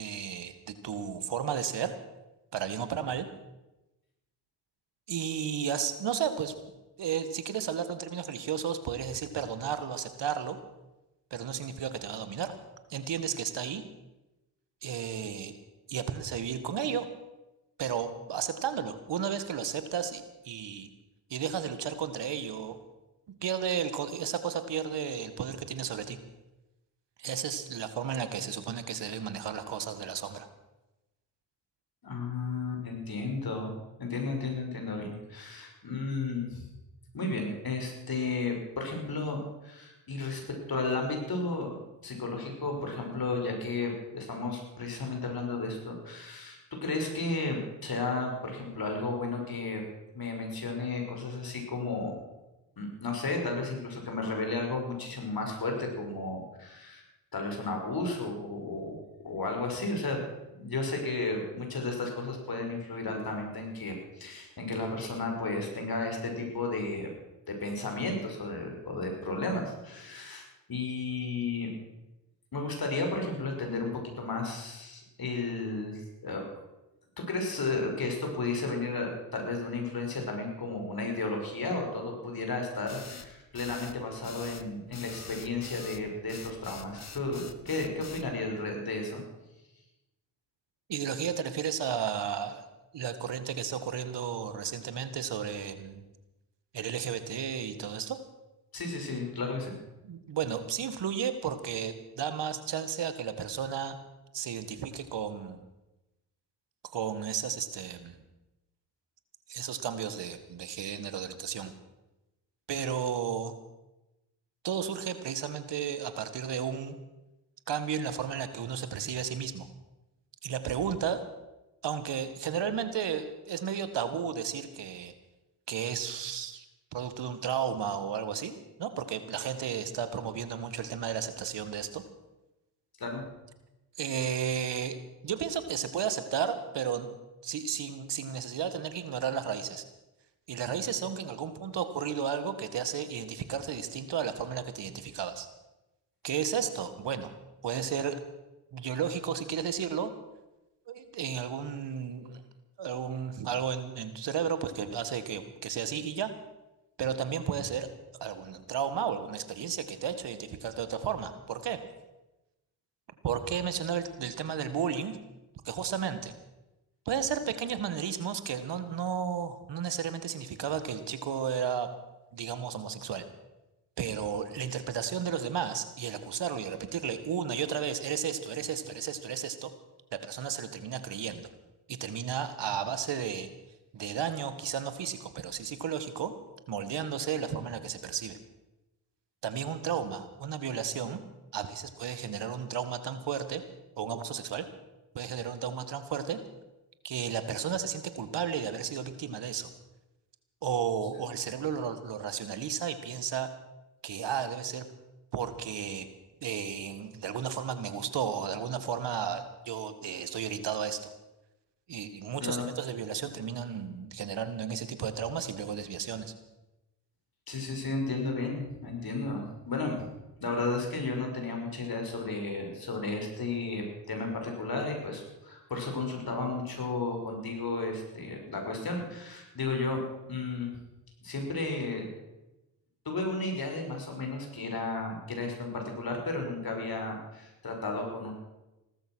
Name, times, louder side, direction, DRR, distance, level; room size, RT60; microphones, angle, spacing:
voice 1, 0.0-1.9 2.5-3.3 5.1-6.5 7.0-10.6 11.3-12.6 12.9-13.8 14.8-15.5 15.9-17.1 17.8-20.9 21.3-22.8 23.3-26.2 27.2-30.5 90.9-92.6 92.9-96.0 96.7-98.2 100.0-104.0 104.3-105.6 106.9-108.2 109.5-111.7 112.7-113.5 114.6-117.0 117.7-119.7 120.4-121.2 121.8-125.1 125.7-126.6 126.9-128.5 128.8-132.0 134.0-137.1 137.4-139.8 140.5-145.5 146.2-147.3 147.6-148.2 148.7-150.1 150.9-152.4 152.8-156.3 157.0-157.9 158.2-161.8 163.2-165.2 165.6-166.3 167.0-171.9 172.3-173.2 174.0-179.7 180.1-181.5 181.9-183.5 183.9-186.3 186.7-188.4 189.4-191.2 191.5-193.6 194.0-194.7 195.1-196.4 197.0-199.7 200.6-203.5 204.0-204.9 205.3-206.1 206.4-211.1 211.9-216.3, right 8 dB, 65° right, 11 dB, 1.7 m, -33 dB
voice 2, 32.0-33.7 34.0-36.7 37.1-40.4 40.7-41.8 42.0-49.8 50.1-52.2 52.8-57.0 57.3-59.0 59.2-60.2 60.5-67.1 67.5-71.7 72.5-76.4 77.3-89.2 98.7-99.8 133.0-133.2 212.4-212.7 217.5-220.1 220.4-230.0 230.3-230.7 231.2-232.1 233.1-238.3, left 3 dB, 50° left, 3 dB, 5.6 m, -33 dB
sound 1, 82.9-88.3, left 5 dB, 35° left, 1.5 m, -45 dB
16.5 x 13.5 x 6.2 m, 0.98 s
supercardioid pair, 50°, 46 cm